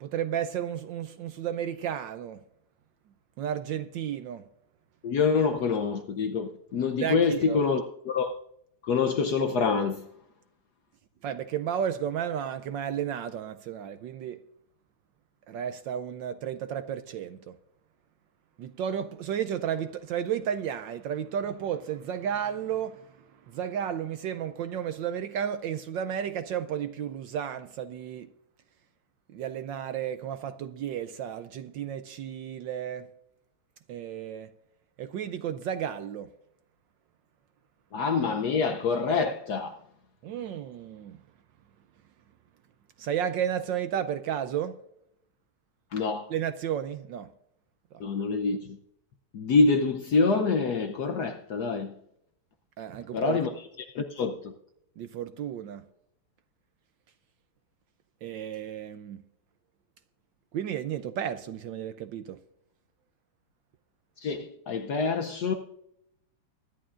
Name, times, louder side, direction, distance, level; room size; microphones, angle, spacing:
voice 1, 0.0-2.4 3.4-4.4 7.0-7.6 11.2-14.4 15.5-17.6 18.6-23.1 23.5-28.3 29.3-33.1 33.9-34.5 35.0-36.3 40.2-41.2 43.0-44.8 46.3-47.3 52.8-53.6 55.0-55.8 58.2-59.2 60.5-62.4, right 9 dB, 75° right, 1.1 m, -33 dB
voice 2, 5.0-8.3 8.8-10.1 37.9-39.8 45.9-46.3 48.0-48.8 49.3-51.9 53.1-54.5 64.2-65.5, left 4 dB, 65° left, 1.0 m, -26 dB
23.0 x 11.0 x 2.5 m
omnidirectional pair, 2.4 m